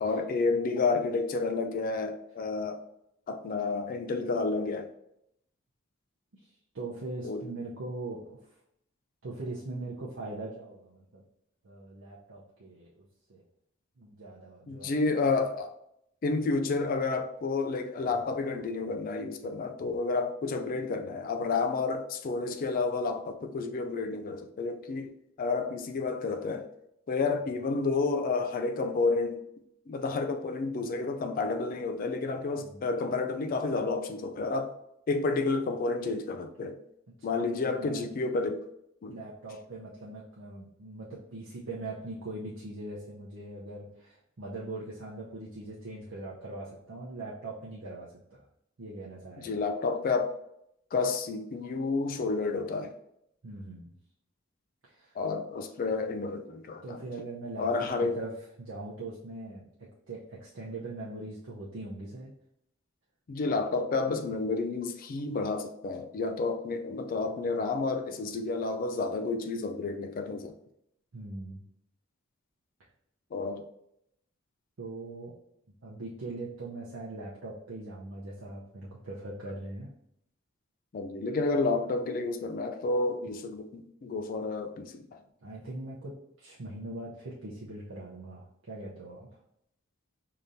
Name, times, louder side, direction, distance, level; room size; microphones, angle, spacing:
voice 1, 0.0-2.8 3.3-4.9 7.2-7.5 14.7-15.7 16.2-26.7 27.1-29.4 29.9-34.8 35.1-36.8 37.2-38.6 39.0-39.2 49.4-50.4 50.9-52.9 55.2-57.0 57.6-58.2 63.3-70.6 73.3-73.6 80.9-85.0, left 3 dB, 45° left, 0.3 m, -30 dB
voice 2, 6.4-8.6 9.2-11.2 11.6-13.4 14.0-14.9 32.5-32.9 37.2-38.1 39.1-48.4 48.8-49.6 53.4-53.9 54.8-55.2 56.8-57.9 58.1-59.6 60.1-62.3 71.1-71.6 74.8-75.3 75.8-79.9 85.4-89.3, right 2 dB, 80° right, 0.7 m, -41 dB
4.9 x 2.8 x 2.6 m
head